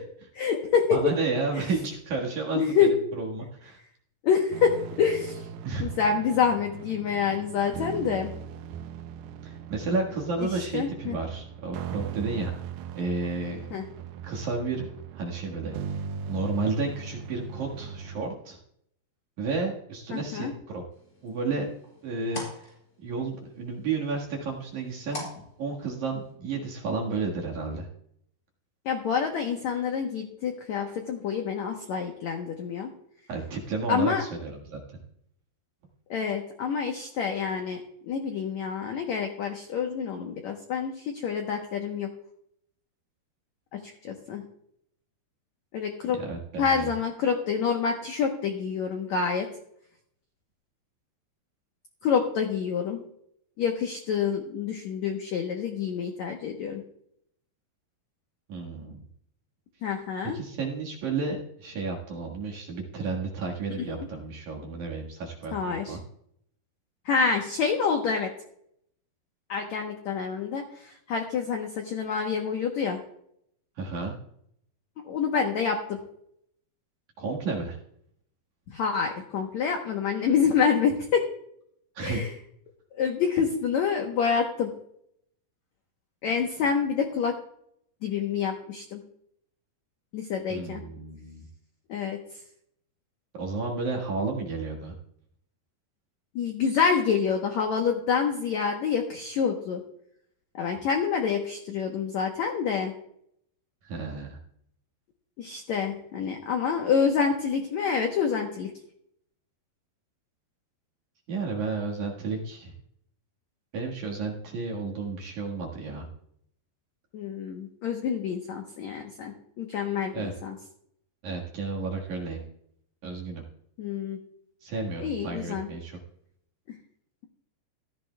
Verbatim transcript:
Bana ne ya? Ben karışamazsın benim provuma. Sen bir zahmet giyme yani zaten de. Mesela kızlarda da şey İşte. tipi Hı. var. O crop dedin ya. ee, Hı. kısa bir hani şey böyle normalden küçük bir kot, short ve Hı üstüne hı. siyah crop. Bu böyle ee, yol bir üniversite kampüsüne gitsen on kızdan yedisi falan böyledir herhalde. Ya bu arada insanların giydiği kıyafetin boyu beni asla ilgilendirmiyor. Hani tipleme olarak Ama söylüyorum zaten. evet ama işte yani ne bileyim ya ne gerek var işte özgün olun biraz. Ben hiç öyle dertlerim yok açıkçası. Öyle crop Evet her bence de. zaman crop da normal tişört de giyiyorum gayet. Crop da giyiyorum. Yakıştığını düşündüğüm şeyleri giymeyi tercih ediyorum. Hmm. Hı hı. Peki senin hiç böyle şey yaptın oldu mu? İşte bir trendi takip edip yaptığın bir şey oldu mu? Ne bileyim saç boyattın Hayır. falan. Ha şey oldu evet. Ergenlik dönemimde herkes hani saçını maviye boyuyordu ya. Hı hı. Onu ben de yaptım. Komple mi? Hayır, komple yapmadım. Annem izin vermedi. Bir kısmını boyattım. Ensem bir de kulak dibimi yapmıştım lisedeyken. Hmm. Evet. O zaman böyle havalı mı geliyordu? Güzel geliyordu. Havalıdan ziyade yakışıyordu. Ya ben kendime de yakıştırıyordum zaten de. He. İşte hani ama özentilik mi? Evet özentilik. Yani ben özentilik benim hiç özenti olduğum bir şey olmadı ya. Hmm, özgün bir insansın yani sen. Mükemmel bir Evet, insansın. evet genel olarak öyleyim. Özgünüm. Hmm, Sevmiyorum iyi takip güzel. etmeyi çok.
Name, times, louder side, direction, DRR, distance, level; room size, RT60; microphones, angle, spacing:
voice 1, 0.3-1.0 1.5-1.7 2.5-2.9 4.2-5.5 5.8-8.3 10.4-11.2 13.7-13.8 20.1-20.5 28.8-32.9 33.9-34.2 36.1-42.1 43.7-44.4 45.7-46.2 46.6-49.5 52.0-53.0 53.6-56.8 59.8-60.4 65.5-66.0 67.0-68.3 69.5-73.0 75.0-76.0 78.7-81.3 82.0-82.3 82.9-84.7 86.2-87.3 88.0-89.0 90.1-90.8 91.9-92.2 96.3-99.8 100.5-102.9 105.4-108.7 117.1-120.6 123.8-124.2 125.0-125.7, left 6 dB, 75° left, 3 dB, 1.6 m, -27 dB
voice 2, 0.9-2.9 3.2-3.8 5.6-5.9 9.4-12.5 13.0-13.6 14.2-14.9 15.1-16.0 16.3-18.6 19.4-20.8 21.2-21.7 22.0-22.4 23.0-25.3 25.6-27.9 33.3-35.0 46.2-46.9 58.5-59.0 60.3-65.6 65.9-66.0 73.8-74.1 77.2-77.8 82.0-82.2 90.5-91.5 93.3-94.9 103.8-104.4 111.3-112.7 113.7-116.1 120.1-120.3 121.2-122.4 123.0-123.4 124.6-126.0, right 4 dB, 55° right, -1 dB, 2.7 m, -32 dB
sound 1, 4.5-18.3, right 7 dB, 80° right, 2.7 m, -39 dB
sound 2, 20.9-26.3, left 1 dB, 25° left, 5.3 m, -45 dB
15.5 x 14.0 x 2.3 m, 0.71 s
omnidirectional pair, 4.7 m